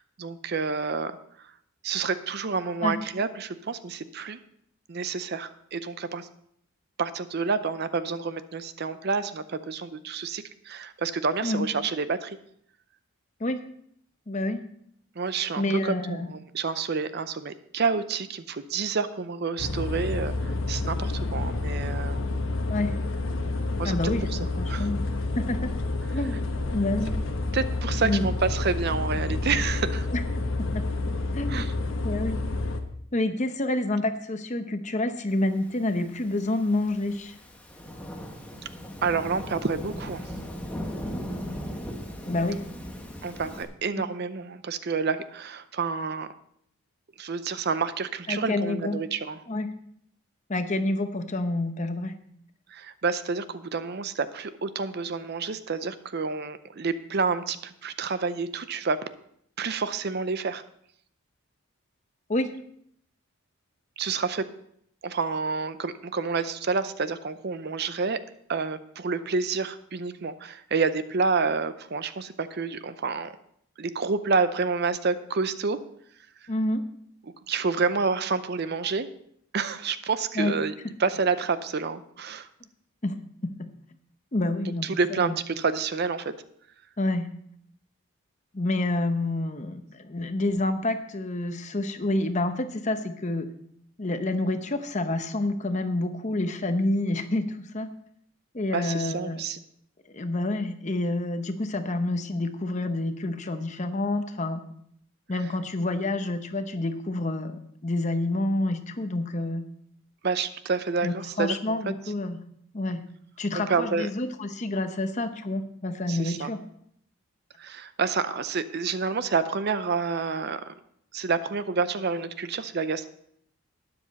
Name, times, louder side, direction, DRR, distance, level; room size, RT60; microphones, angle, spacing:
voice 1, 0.0-1.5 1.8-4.4 4.9-6.3 7.0-12.4 15.2-22.3 23.8-24.0 24.3-24.4 24.7-24.9 27.5-30.1 31.5-31.7 39.0-40.3 43.2-46.3 47.2-49.4 52.7-59.0 59.6-60.6 64.0-64.4 65.0-68.2 68.5-73.3 73.8-75.8 76.4-76.5 77.5-79.1 79.5-80.7 81.0-82.5 84.8-86.3 98.7-99.6 110.2-111.6 113.5-114.1 116.1-116.5 117.6-120.6 121.1-123.0, right 4 dB, 45° right, 13 dB, 0.5 m, -29 dB
voice 2, 14.3-14.6 15.6-16.3 22.7-23.0 23.8-25.0 25.3-25.8 26.1-27.1 28.0-28.2 30.1-30.9 31.3-31.7 32.0-32.4 33.1-37.4 42.3-42.6 48.3-49.0 49.5-49.7 50.5-52.1 62.3-62.5 76.5-76.8 80.3-80.6 83.0-83.1 83.4-83.7 84.3-85.4 87.0-87.3 88.5-93.5 94.0-97.9 98.5-99.4 100.1-104.6 105.3-109.7 111.0-112.4 112.7-113.0 113.4-116.6, left 2 dB, 30° left, 8 dB, 0.8 m, -28 dB
sound 1, 19.6-32.8, left 2 dB, 60° left, 1.2 m, -29 dB
Thunderstorm / Rain, 35.9-43.6, equal, 5° left, 1.1 m, -38 dB
12.5 x 9.7 x 4.1 m, 0.69 s
head